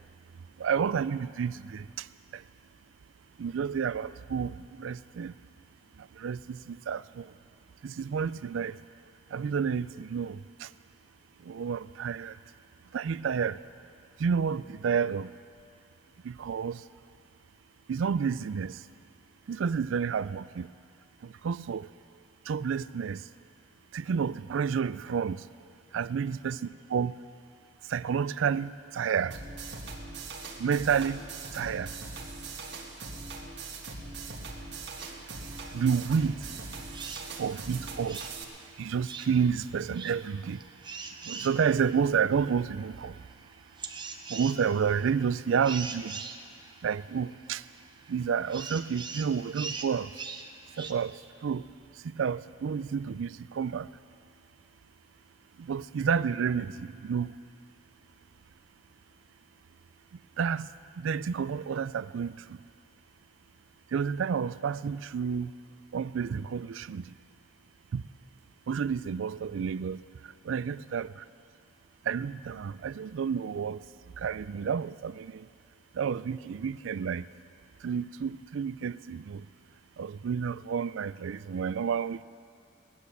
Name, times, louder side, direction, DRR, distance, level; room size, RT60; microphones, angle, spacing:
voice 1, 0.6-2.4 3.4-5.3 6.0-7.3 7.8-8.8 9.3-10.7 11.4-12.4 12.9-13.6 14.2-15.3 16.2-16.9 17.9-18.9 19.5-20.7 21.2-21.9 22.5-23.3 23.9-25.5 25.9-26.6 26.9-27.1 27.8-29.4 30.6-31.2 31.5-32.0 34.6-40.6 41.1-43.3 44.3-46.2 46.8-47.6 48.1-50.2 50.8-51.6 51.9-53.9 55.6-57.3 60.4-60.7 61.0-62.6 63.9-65.5 65.9-67.2 67.9-68.1 68.7-71.1 72.0-73.8 74.2-75.5 75.9-77.3 77.8-79.5 80.0-82.2, right 6 dB, 75° right, 17 dB, 0.4 m, -30 dB
sound 1, 29.3-38.4, right 3 dB, 60° right, 1.6 m, -41 dB
sound 2, 35.0-50.9, right 5 dB, 25° right, 0.6 m, -44 dB
18.0 x 10.0 x 6.8 m, 2.2 s
head